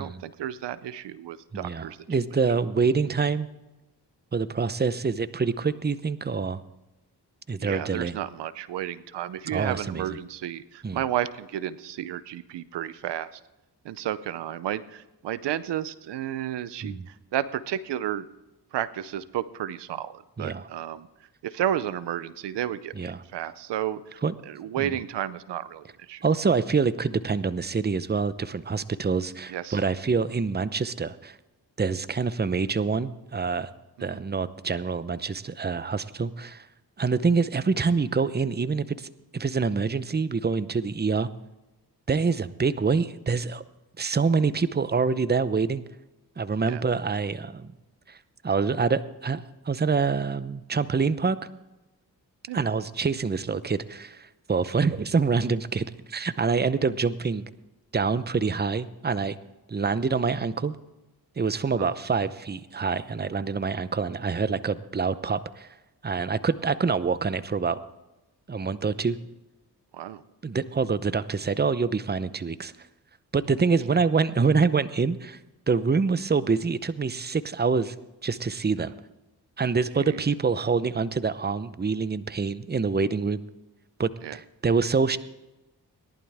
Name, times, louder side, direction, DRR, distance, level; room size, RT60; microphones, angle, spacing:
voice 1, 0.0-2.0 7.6-13.4 13.8-18.2 18.7-21.1 21.4-24.2 24.5-26.2 29.5-29.8 34.1-34.3 46.7-46.8 52.5-52.6 61.8-61.9 69.9-70.2 80.1-80.2 84.2-84.4, right 11 dB, 90° right, 16 dB, 0.6 m, -32 dB
voice 2, 1.5-3.5 4.3-6.6 7.5-8.1 9.5-10.2 10.8-11.0 16.8-17.1 20.4-20.7 23.0-23.2 24.2-24.3 24.8-24.9 26.2-31.4 31.8-33.7 34.0-36.7 37.0-41.3 42.1-43.6 44.0-45.8 46.4-47.7 48.1-48.2 48.4-51.4 52.5-57.4 57.9-59.4 59.7-60.7 61.4-65.7 66.0-67.8 68.5-69.2 70.4-72.7 73.3-75.4 75.7-77.9 78.2-78.9 79.6-83.4 84.0-85.2, right 5 dB, 25° right, 15 dB, 0.8 m, -26 dB
18.0 x 11.5 x 3.5 m, 1.0 s
cardioid pair, 55°, 41 cm